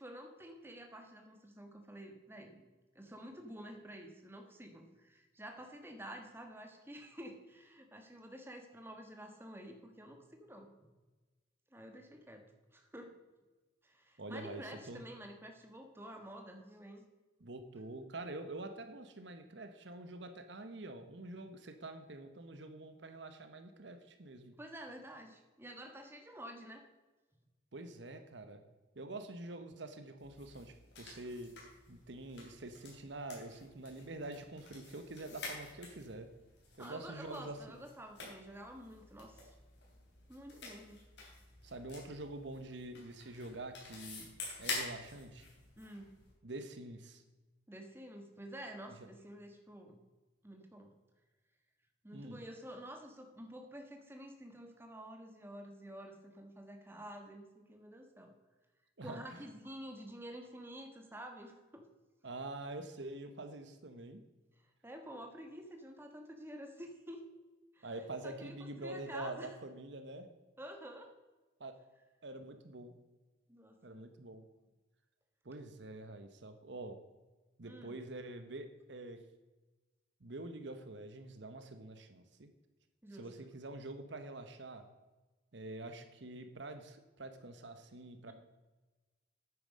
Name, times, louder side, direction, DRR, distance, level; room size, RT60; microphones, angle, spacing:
voice 1, 0.0-2.6 2.9-10.7 11.7-12.4 12.7-13.1 13.8-17.0 24.6-26.8 36.8-39.5 40.3-41.0 45.8-46.1 47.7-50.0 50.4-50.9 52.0-58.3 59.0-61.9 64.8-67.2 67.7-67.9 68.2-69.5 70.6-71.1 73.5-74.0 77.6-77.9 83.0-83.3 88.3-88.4, equal, 10° right, 4 dB, 1.4 m, -50 dB
voice 2, 14.2-15.0 17.4-24.6 27.7-28.6 28.9-31.5 31.9-36.3 36.8-37.8 41.6-45.5 46.4-47.2 49.0-49.1 52.1-52.4 59.0-59.4 62.2-64.2 67.8-70.3 71.6-71.7 72.2-72.9 73.8-74.5 75.4-77.0 77.6-79.2 80.2-82.5 83.1-84.9 85.5-88.3, right 2 dB, 65° right, 8 dB, 1.0 m, -46 dB
sound 1, 30.2-46.3, left 3 dB, 60° left, 4.1 m, -48 dB
9.5 x 8.9 x 6.3 m, 1.2 s
head